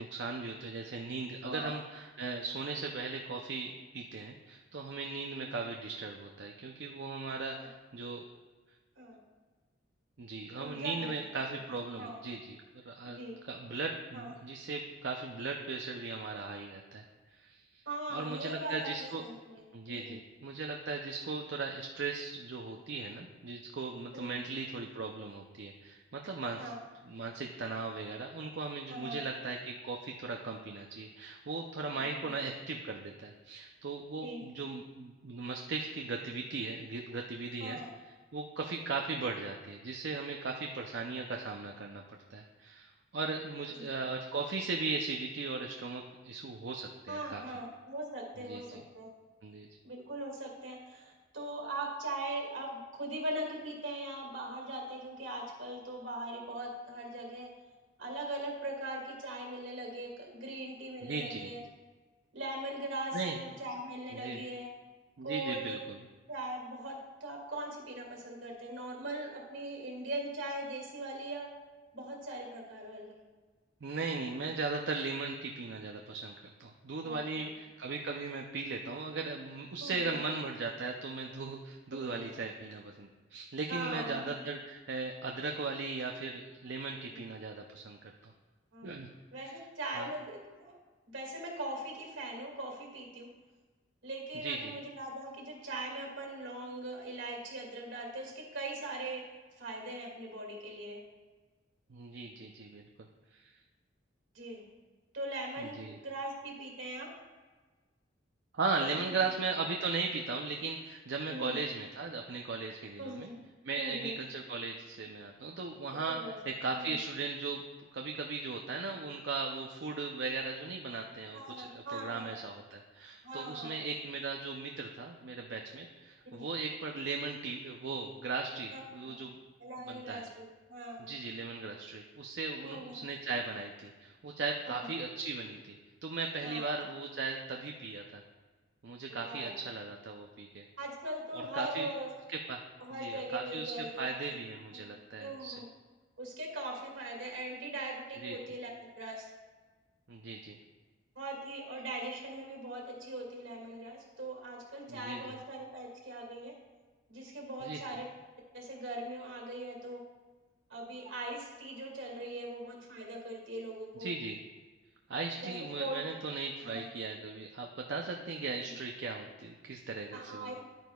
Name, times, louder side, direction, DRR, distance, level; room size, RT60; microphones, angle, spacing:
voice 1, 0.0-8.2 10.2-13.2 13.4-17.0 17.3-17.8 18.1-19.2 19.7-26.7 27.1-37.8 38.3-42.0 42.3-47.4 48.5-48.8 49.4-49.7 61.0-61.5 63.1-63.4 64.1-64.4 65.2-66.0 73.8-76.3 76.6-88.3 88.8-89.1 89.9-90.1 94.4-94.7 101.9-102.9 103.4-103.5 105.6-106.0 108.5-113.3 113.6-116.3 116.6-117.6 117.9-129.4 129.9-130.2 131.0-135.8 136.0-138.2 138.8-140.7 141.3-141.9 142.3-142.6 143.0-143.7 144.0-145.5 148.2-148.4 150.1-150.6 154.9-155.2 157.6-157.8 164.0-164.4 165.1-170.5, right 4 dB, 65° right, 1 dB, 0.6 m, -38 dB
voice 2, 1.4-1.8 7.5-7.7 9.0-9.2 10.5-11.6 11.9-12.2 13.0-13.4 14.1-14.3 17.9-20.2 24.1-24.4 26.5-26.8 28.9-29.2 32.2-32.3 34.2-34.5 37.6-37.9 43.7-43.9 47.1-49.1 49.8-57.5 58.0-61.6 62.3-64.7 65.2-65.8 66.3-71.5 71.9-73.1 77.0-77.5 79.8-80.2 82.0-82.4 83.7-84.2 87.1-87.2 88.7-89.0 89.3-90.8 91.1-93.3 94.0-99.2 99.6-101.0 104.3-104.6 105.1-107.1 108.8-109.3 111.3-111.6 113.0-113.4 113.7-114.2 116.1-117.0 121.3-122.4 123.2-123.8 126.3-126.5 128.7-129.1 129.6-131.2 132.6-133.0 134.7-134.9 136.4-136.7 139.2-139.6 140.8-142.1 142.8-144.1 144.7-144.9 145.2-145.7 146.2-148.7 149.0-149.3 151.2-156.5 157.1-158.1 158.5-160.0 160.7-164.1 165.4-166.0 166.6-166.9 168.6-168.7 170.1-170.6, right 1 dB, 80° right, 0 dB, 2.2 m, -41 dB
10.5 x 9.1 x 2.3 m, 1.3 s
head